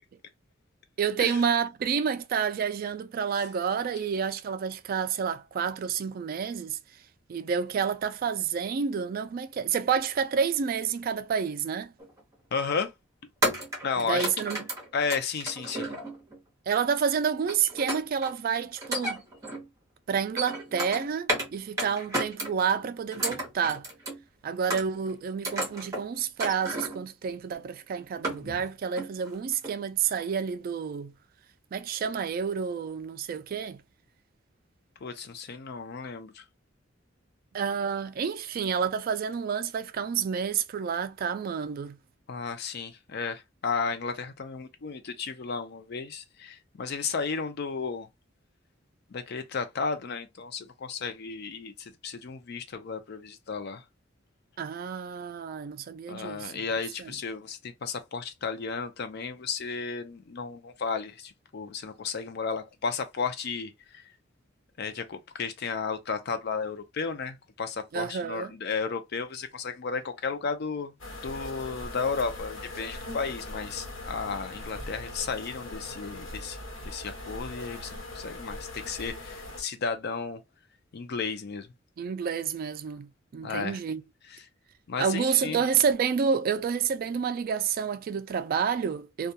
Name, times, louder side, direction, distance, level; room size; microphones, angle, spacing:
voice 1, 1.0-6.8 7.3-11.9 14.0-14.7 16.7-19.2 20.1-23.9 24.4-31.1 31.7-33.8 37.5-42.0 54.6-56.6 57.0-57.2 67.9-68.5 82.0-84.0 85.0-89.3, right 6 dB, 50° right, 0.3 m, -29 dB
sound 1, 12.0-12.2 13.4-16.4 17.5-18.3 18.8-19.7 20.1-21.5 21.8-22.7 23.1-24.2 24.7-25.1 25.4-26.0 26.4-27.0 27.5-27.6 28.0-28.7 29.0-29.3 29.6-29.7, right 1 dB, 15° right, 0.8 m, -32 dB
voice 2, 12.5-12.9 13.8-14.3 14.9-15.9 35.0-36.4 42.3-48.1 49.1-53.8 56.1-64.0 64.8-70.9 71.2-76.6 76.8-80.4 80.9-81.7 83.4-83.8 84.9-85.6, left 5 dB, 60° left, 0.5 m, -33 dB
sound 2, 71.0-79.6, left 1 dB, 85° left, 1.1 m, -40 dB
2.3 x 2.2 x 2.7 m
head